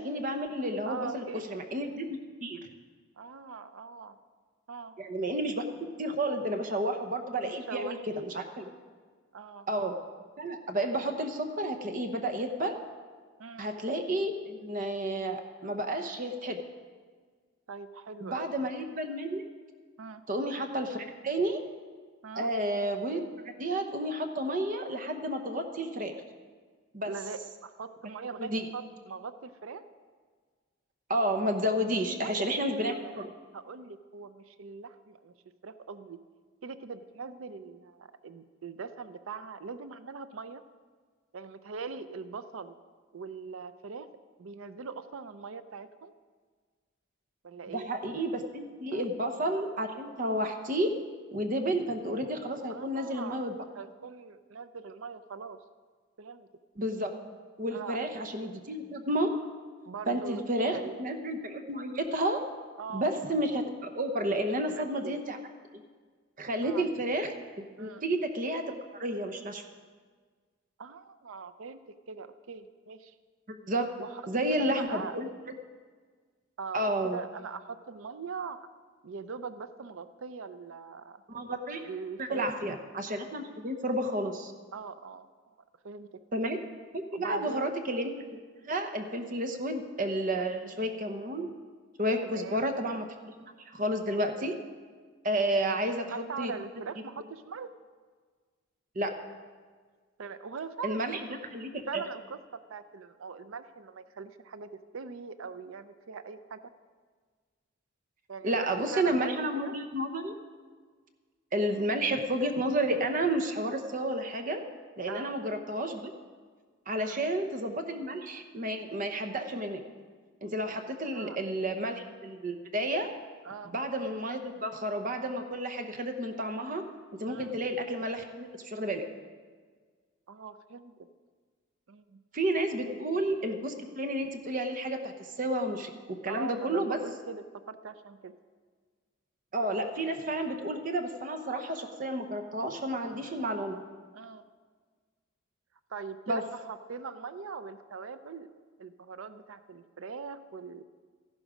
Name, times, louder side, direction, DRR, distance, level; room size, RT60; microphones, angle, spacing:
voice 1, 0.0-2.1 2.4-2.6 5.0-5.6 6.0-8.0 8.2-8.6 9.7-9.9 10.4-12.8 13.6-16.6 18.2-19.4 20.3-21.6 22.3-23.2 23.6-26.1 26.9-27.1 28.4-28.7 31.1-33.3 47.7-50.9 51.3-53.5 56.8-57.1 57.6-59.3 60.1-62.4 62.9-65.4 66.4-67.3 67.8-68.6 69.0-69.6 73.7-73.9 74.3-75.3 76.7-77.2 81.3-81.8 82.2-84.5 86.3-86.6 87.1-91.5 92.0-93.0 93.7-94.5 95.2-96.1 96.4-96.5 98.9-99.1 100.8-101.2 101.5-102.0 108.4-110.3 111.5-114.6 115.0-116.1 116.9-119.8 120.4-123.1 123.6-126.8 127.2-129.0 132.3-135.9 136.2-137.0 139.5-143.8 146.3-146.4, right 1 dB, 40° right, 7 dB, 0.9 m, -31 dB
voice 2, 0.9-1.6 3.2-4.2 4.7-5.0 7.4-8.3 9.3-9.7 13.4-13.7 17.7-18.5 20.0-20.2 22.2-22.5 27.1-29.8 31.9-33.3 33.5-35.3 35.6-36.2 36.6-40.6 41.3-42.7 43.1-44.1 44.4-46.1 47.4-47.9 48.9-49.1 52.7-53.5 53.7-55.6 56.2-56.5 57.7-58.0 59.8-61.0 62.8-63.1 64.7-65.2 66.6-66.9 67.8-68.0 70.8-73.1 74.0-74.2 74.6-75.2 76.6-78.7 79.0-81.2 81.8-82.5 84.7-85.5 85.8-86.2 87.1-87.6 90.4-90.8 92.2-92.6 95.6-95.8 96.1-97.7 100.2-101.0 101.9-102.4 102.7-106.6 108.3-109.7 115.1-115.3 117.0-117.2 121.1-121.8 123.4-123.7 127.3-127.5 130.3-130.9 131.9-132.2 132.8-133.0 136.3-138.3 144.1-144.4 145.9-148.5 148.8-150.8, right 5 dB, 80° right, 12 dB, 0.5 m, -41 dB
14.5 x 11.5 x 5.0 m, 1.5 s
head